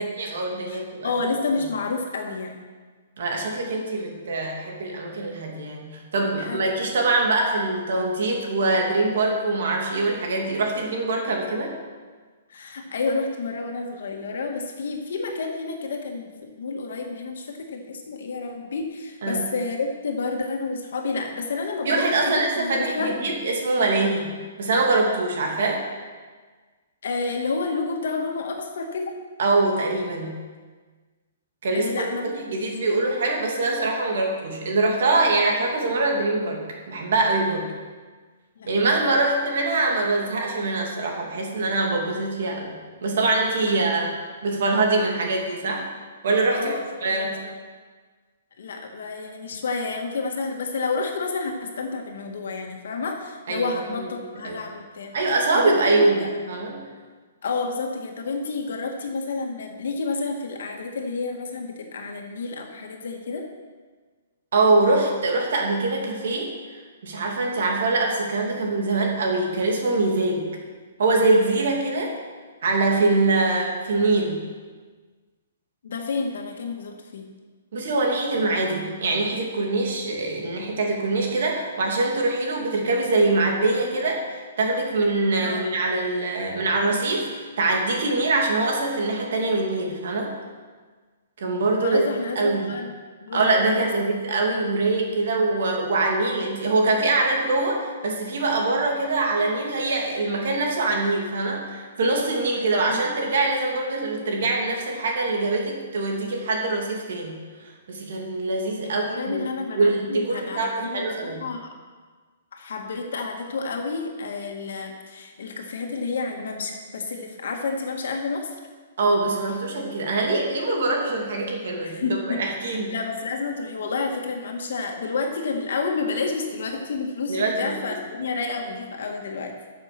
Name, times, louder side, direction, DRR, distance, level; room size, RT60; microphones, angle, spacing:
voice 1, 0.0-1.1 3.2-11.7 19.2-19.4 21.8-24.3 24.6-25.8 29.4-30.3 31.6-31.9 32.3-37.7 38.7-42.7 43.0-44.1 44.4-45.9 46.2-46.7 47.0-47.4 53.5-53.7 54.0-54.1 54.4-54.6 55.1-56.9 64.5-66.5 67.0-70.5 71.0-72.1 72.6-74.4 77.7-90.3 91.4-92.7 93.3-109.5 109.7-111.4 119.0-122.9 127.3-128.0, right 2 dB, 60° right, 0 dB, 2.7 m, -23 dB
voice 2, 0.7-2.6 6.2-6.6 12.5-23.4 27.0-29.2 31.7-32.6 38.6-38.7 46.5-47.6 48.6-55.1 55.5-56.3 57.4-63.5 75.8-77.3 85.4-85.6 91.8-92.9 93.2-93.5 94.0-94.1 102.7-103.0 108.8-111.7 112.5-118.6 121.8-129.5, left 4 dB, 65° left, 2 dB, 1.9 m, -30 dB
12.0 x 7.1 x 6.0 m, 1.4 s
hypercardioid pair, 175°, 0 cm